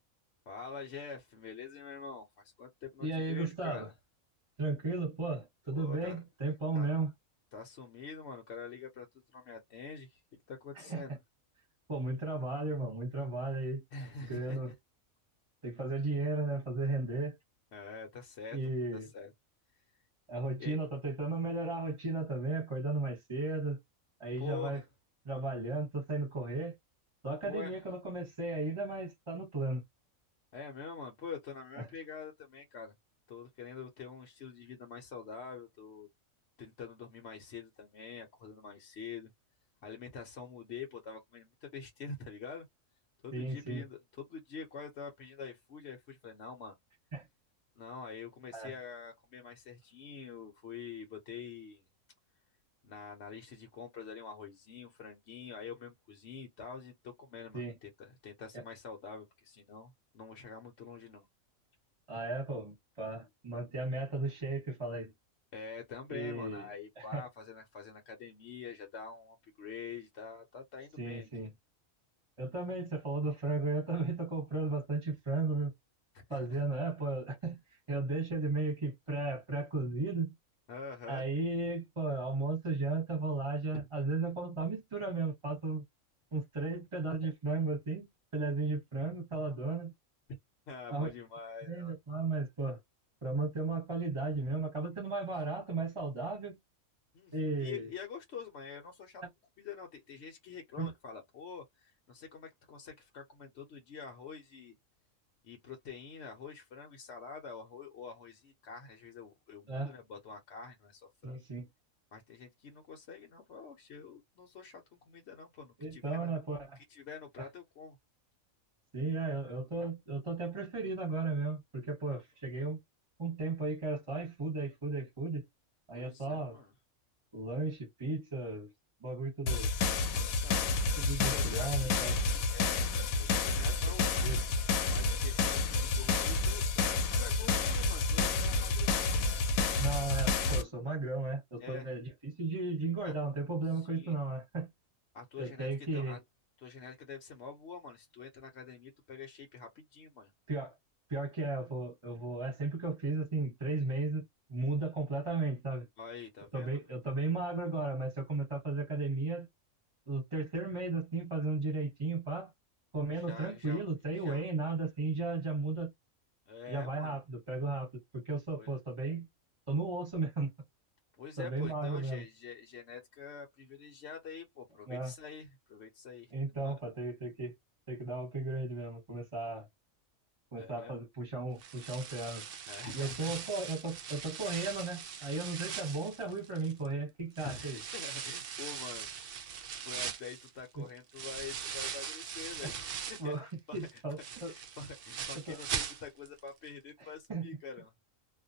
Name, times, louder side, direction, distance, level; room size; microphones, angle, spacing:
voice 1, 0.5-3.9 5.7-6.2 6.7-6.9 7.5-9.1 9.3-10.2 10.5-11.2 13.9-14.6 17.7-18.6 18.9-19.3 20.6-20.8 24.4-24.8 27.5-27.9 30.5-32.9 33.3-36.1 36.6-39.3 39.8-42.7 43.2-46.8 47.8-51.9 52.8-61.3 65.5-71.5 76.3-76.6 80.7-81.2 83.7-83.8 90.3-90.4 90.7-92.0 97.1-99.2 99.6-104.7 105.4-111.4 112.1-116.3 116.8-118.0 122.1-122.2 125.9-126.7 130.1-130.7 131.0-132.0 132.3-134.3 134.9-139.2 141.6-141.9 143.0-143.1 143.7-144.2 145.1-146.2 146.6-150.3 156.0-156.8 163.1-163.9 164.1-164.5 166.5-167.2 168.5-168.7 171.2-176.8 179.5-179.6 180.6-181.0 182.7-183.4 187.4-189.4 189.8-193.3 193.7-194.0 194.4-197.9, left 5 dB, 60° left, 0.9 m, -46 dB
voice 2, 3.0-3.9 4.6-7.1 10.8-11.0 11.9-13.8 14.3-14.7 15.6-17.3 18.5-19.1 20.3-23.8 24.2-24.8 25.2-26.7 27.2-29.8 31.8-31.9 43.3-43.8 47.1-47.2 48.5-48.7 57.5-57.7 58.5-58.6 62.1-65.1 66.1-67.2 71.0-71.5 72.4-75.7 76.3-77.6 77.9-80.3 81.1-85.8 86.3-88.1 88.3-89.9 90.9-91.1 91.7-92.8 93.2-96.6 97.3-97.9 100.8-100.9 109.7-109.9 111.2-111.7 115.8-116.8 118.9-122.8 123.2-125.4 125.9-126.6 127.3-128.7 129.0-129.7 131.0-132.2 133.8-133.9 134.2-134.4 139.8-144.7 145.4-146.2 150.5-150.7 151.1-155.9 156.5-159.5 160.1-162.5 162.9-165.9 166.7-169.3 169.7-170.5 171.4-172.2 174.9-175.1 176.3-177.5 177.9-179.7 180.5-182.4 182.9-187.8 190.8-190.9 192.6-192.7 193.2-194.5 195.5-195.6 197.3-197.5, right 3 dB, 25° right, 1.0 m, -35 dB
sound 1, 129.5-140.6, left 3 dB, 90° left, 1.0 m, -30 dB
sound 2, 181.6-186.9 187.4-193.4 193.8-196.4 196.7-196.8 197.2-197.3, right 7 dB, 65° right, 0.6 m, -41 dB
2.4 x 2.1 x 2.6 m
omnidirectional pair, 1.4 m